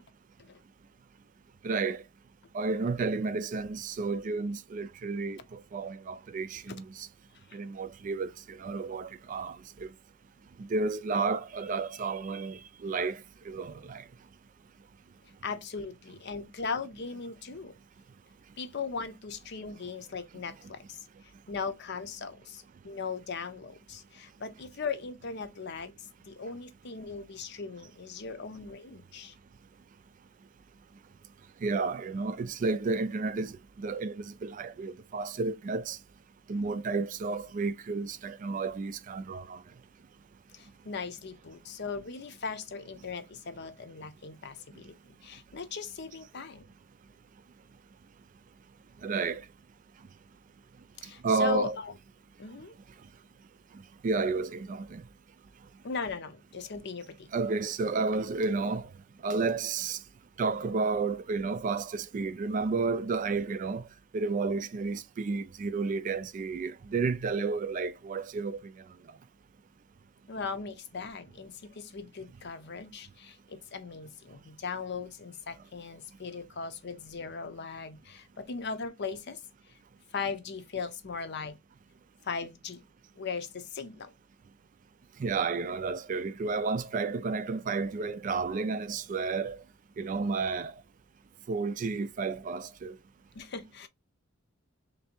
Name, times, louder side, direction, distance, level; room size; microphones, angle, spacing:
voice 1, 1.6-2.0 2.5-7.1 7.5-9.9 10.6-14.1 31.6-36.0 36.5-39.6 49.0-49.5 51.2-51.8 54.0-55.0 57.3-58.9 59.2-60.0 60.4-63.9 64.1-68.7 85.2-89.6 90.0-90.8 91.5-93.0, right 4 dB, 40° right, 0.3 m, -31 dB
voice 2, 15.4-17.7 18.6-21.0 21.5-29.3 40.5-44.9 45.2-46.6 51.0-51.9 52.4-52.7 55.8-57.3 70.3-79.4 80.1-81.6 82.2-82.8 83.2-84.1 93.3-93.9, left 5 dB, 55° left, 0.6 m, -38 dB
3.3 x 2.7 x 4.3 m
head